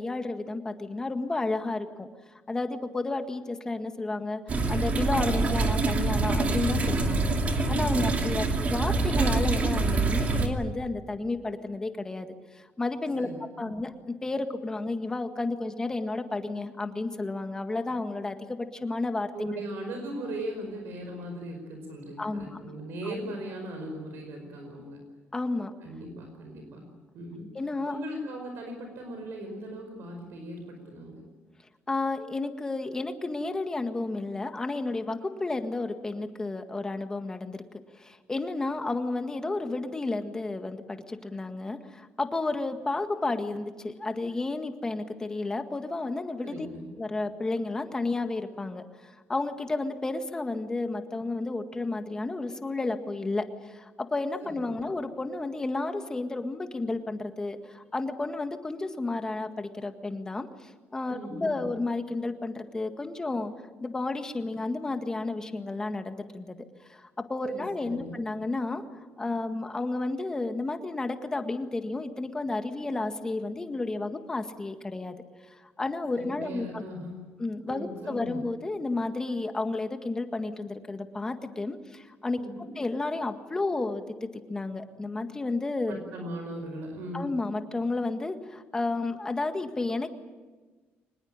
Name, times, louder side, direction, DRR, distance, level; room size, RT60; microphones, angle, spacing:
voice 1, 0.0-2.1 2.5-7.3 7.7-12.3 12.5-19.5 22.2-22.6 23.1-23.3 25.3-25.7 27.6-28.0 31.9-37.6 38.0-46.7 47.0-63.5 63.8-66.6 66.9-68.8 69.2-75.2 75.5-76.8 77.4-82.4 82.8-86.0 87.1-90.1, left 2 dB, 15° left, 7 dB, 1.8 m, -32 dB
sound 1, 4.5-10.5, right 3 dB, 35° right, 2.8 m, -25 dB
voice 2, 7.9-8.4 13.2-13.7 19.3-25.0 25.8-26.8 27.1-27.5 27.8-31.2 46.4-46.9 54.4-54.9 61.1-61.8 67.4-68.1 76.1-77.2 77.7-78.4 82.3-82.7 85.9-87.3, right 1 dB, 70° right, 4 dB, 5.1 m, -39 dB
24.5 x 20.5 x 8.9 m, 1.3 s
cardioid pair, 145°, 4 cm